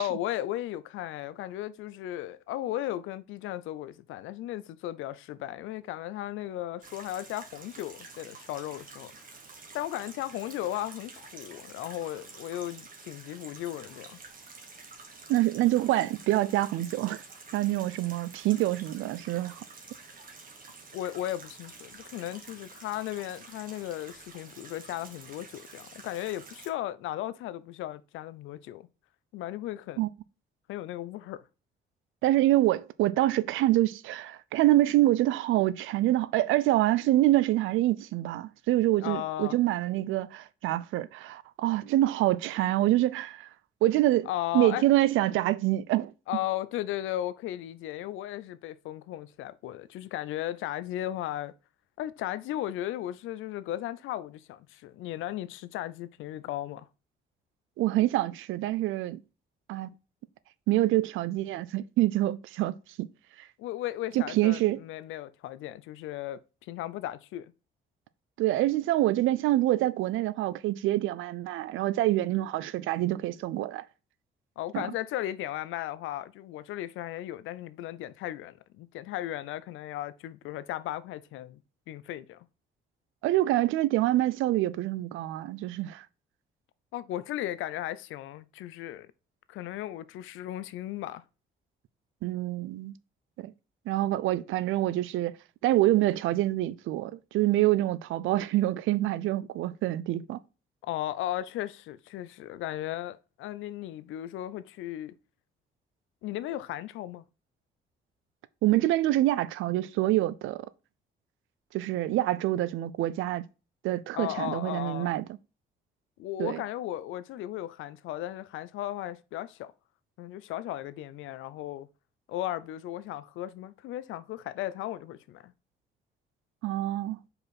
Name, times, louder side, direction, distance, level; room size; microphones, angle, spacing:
voice 1, 0.0-9.1 9.7-14.2 20.9-28.9 29.3-30.0 30.7-31.4 39.0-39.6 44.3-44.9 46.3-51.5 52.0-56.9 63.6-67.5 74.6-81.6 81.9-82.5 86.9-89.1 89.5-91.2 100.8-105.1 106.2-107.3 114.1-115.1 116.2-119.7 120.2-121.9 122.3-125.5, left 13 dB, 90° left, 0.5 m, -36 dB
sound 1, 6.8-26.7, right 4 dB, 45° right, 1.7 m, -49 dB
voice 2, 15.3-17.2 17.5-19.6 30.0-30.1 32.2-43.5 43.8-44.3 44.5-46.1 57.8-59.2 59.7-59.9 60.7-63.1 64.1-64.8 68.4-73.8 74.7-74.8 83.2-86.1 92.2-92.9 93.4-93.5 93.9-95.4 95.6-100.4 108.6-110.7 111.7-113.4 113.8-115.2 116.4-116.6 126.6-127.2, right 15 dB, 90° right, 0.5 m, -26 dB
5.0 x 4.7 x 4.2 m
cardioid pair, 90°, 20 cm